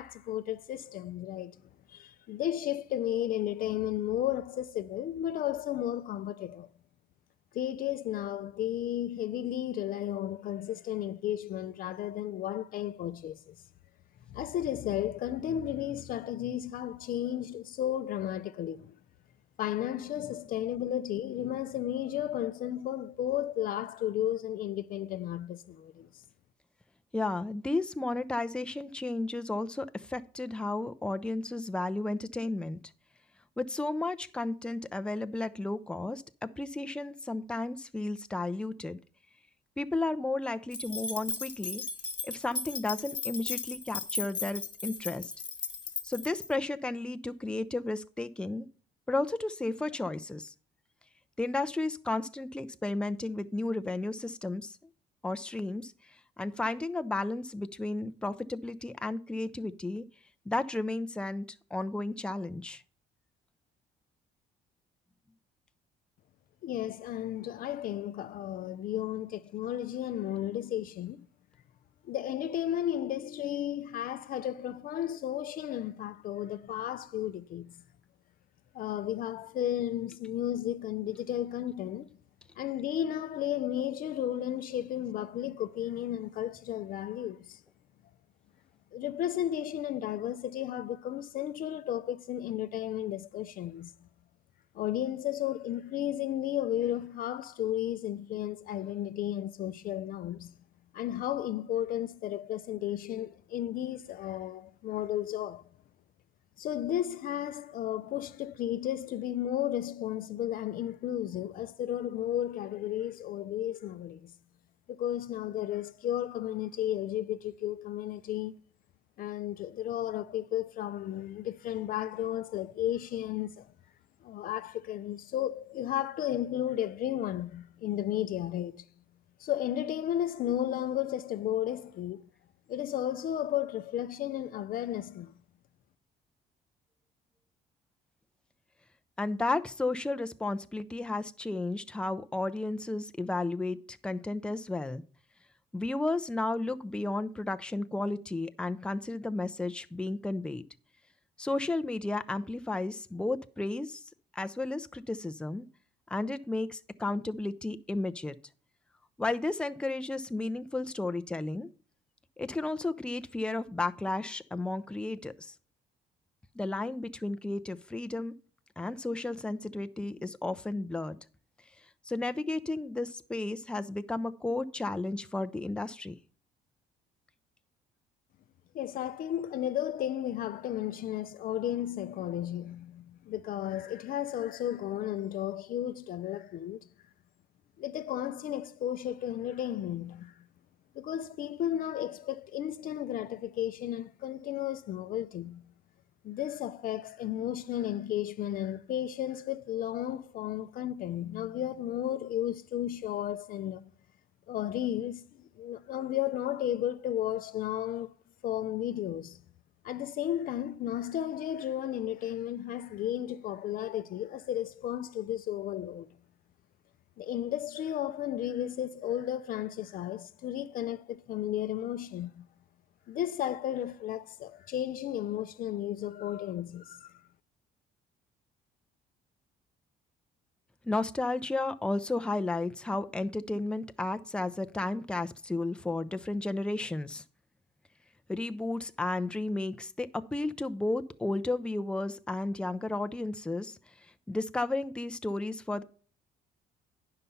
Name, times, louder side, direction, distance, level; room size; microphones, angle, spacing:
voice 1, 0.0-1.5 1.9-6.7 7.5-13.6 14.3-19.0 19.6-26.1 66.6-71.3 72.0-77.7 78.7-82.2 82.6-87.6 88.9-93.9 94.7-100.5 100.9-105.6 106.6-114.3 114.9-118.6 119.2-123.7 124.2-128.9 129.4-132.3 132.7-135.3 178.7-186.8 187.8-190.4 191.0-195.6 196.2-203.9 204.5-208.1 208.4-209.4 209.8-216.1 217.2-222.4 223.1-227.1, left 11 dB, 55° left, 0.5 m, -33 dB
voice 2, 27.1-32.8 33.6-39.0 39.8-41.8 42.2-45.3 46.0-48.7 49.1-50.5 51.4-54.8 55.2-55.9 56.4-60.0 60.5-61.5 61.7-62.8 139.2-145.0 145.7-150.6 151.4-154.0 154.3-155.7 156.1-158.3 159.2-161.7 162.4-165.5 166.6-168.3 168.8-171.2 172.1-176.1 230.8-237.2 238.3-243.8 244.3-245.8, left 2 dB, 5° left, 0.5 m, -33 dB
sound 1, 40.7-46.5, left 4 dB, 30° left, 1.3 m, -36 dB
9.7 x 5.7 x 5.4 m
cardioid pair, 110°, 17 cm